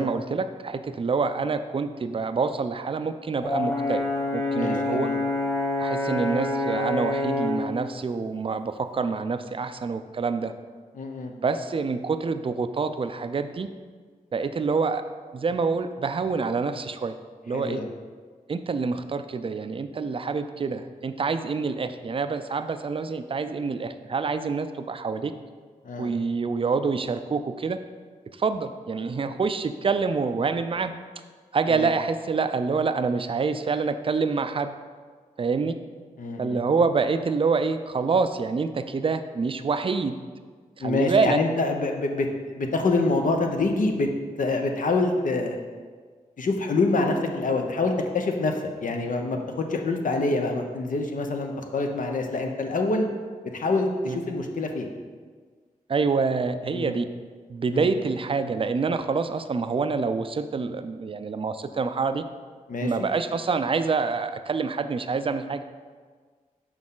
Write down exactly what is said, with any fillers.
ما قُلت لك، حتّة اللي هو أنا كنت ب باوصل لحالة ممكن أبقى مُكتئب، ممكن اللي هو أحس إن الناس أنا وحيد مع نَفْسي وما بافكّر مع نَفْسي أحسن والكلام ده. إمم، إمم. بس من كتر الضغوطات والحاجات دي، بقيت اللي هو زي ما باقول باهوّن على نَفْسي شوية، اللي هو حلو إيه، أوي. أنت اللي مختار كده، يعني أنت اللي حابب كده، أنت عايز إيه من الآخر؟ يعني أنا ب ساعات باسأل نَفْسي أنت عايز إيه من الآخر؟ هل عايز الناس تبقى حواليك آه. وي ويقعدوا يشاركوك وكده؟ اتفضل، يعني خُش اتكلّم واعمل معاهم. آجي ألاقي إمم. أحس لأ، اللي هو لأ، أنا مش عايز فعلًا أتكلّم مع حد، فاهمني؟ إمم، فاللي إمم. هو بقيت اللي هو إيه، خلاص يعني أنت كده مش وحيد، خلِّ ماشي، يعني بالك. أنت ب ب بت بتاخد الموضوع تدريجي، بت بتحاول ت تشوف حلول مع نَفْسك الأول، تحاول تكتشف نَفْسك، يعني ما ما بتاخدش حلول فعلية بقى، ما بتنزلش مثلًا تختلط مع ناس، لأ أنت الأول بتحاول تشوف المشكلة فين. أيوه، هي إمم، دي، إمم، بداية الحاجة، لإن أنا خلاص أصلًا ما هو أنا لو وصلت ل يعني لمّا وصلت للمرحلة دي، ما ماشي. بقاش أصلًا عايز أ أكلّم حد، مش عايز أعمل حاجة.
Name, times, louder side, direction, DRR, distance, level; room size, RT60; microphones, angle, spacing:
voice 1, 0.0-4.1 4.3-5.1 5.8-10.5 11.4-13.7 14.3-15.0 15.3-17.2 17.5-17.8 18.5-25.3 26.0-27.8 28.4-30.9 31.5-34.8 35.4-35.8 36.4-40.2 40.8-41.4 54.1-54.2 55.9-57.1 57.5-62.2 62.8-65.6, right 4 dB, 40° right, 10 dB, 0.4 m, -26 dB
Brass instrument, 3.4-7.7, left 2 dB, 20° left, 1.5 m, -26 dB
voice 2, 4.5-5.2 10.9-11.3 17.5-17.9 25.8-26.1 31.7-31.9 36.2-36.6 40.8-44.1 44.4-45.6 46.4-53.1 53.5-54.9 56.7-57.0 57.7-57.9 62.7-63.1, left 3 dB, 65° left, 3 dB, 0.7 m, -26 dB
6.2 x 4.2 x 3.8 m, 1.5 s
cardioid pair, 45°, 14 cm